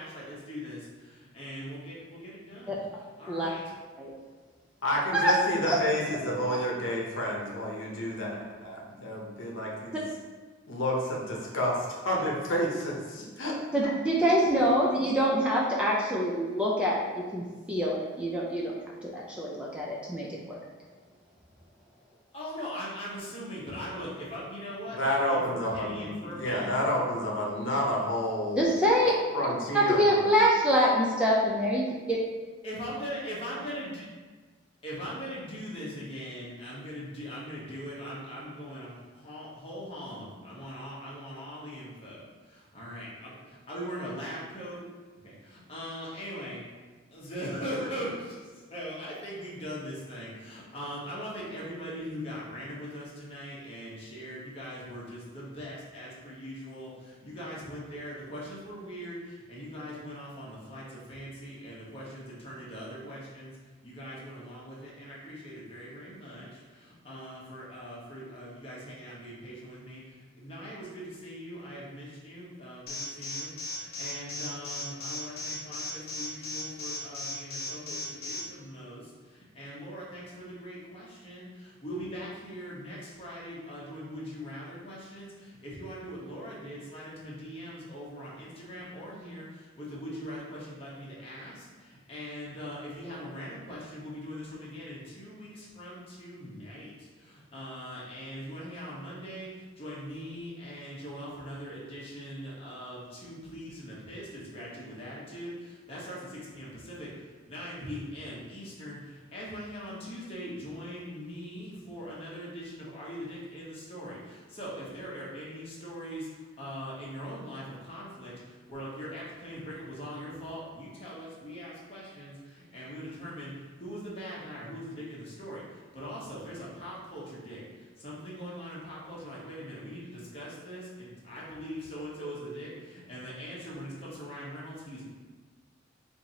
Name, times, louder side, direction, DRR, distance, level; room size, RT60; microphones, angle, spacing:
voice 1, 0.0-3.6 22.3-26.8 32.6-34.0 34.8-44.8 45.2-46.6 47.1-63.6 63.8-135.0, equal, 30° left, -6 dB, 1.0 m, -41 dB
voice 2, 4.8-10.1 10.7-13.9 14.2-14.7 24.9-30.3, equal, 80° left, -2 dB, 0.8 m, -30 dB
voice 3, 13.7-17.4 17.7-18.7 19.0-20.6 28.6-29.1 29.7-32.2, equal, 5° right, -4 dB, 0.4 m, -25 dB
Alarm, 72.9-78.4, left 2 dB, 50° left, 0.6 m, -36 dB
4.5 x 2.7 x 2.8 m, 1.3 s
head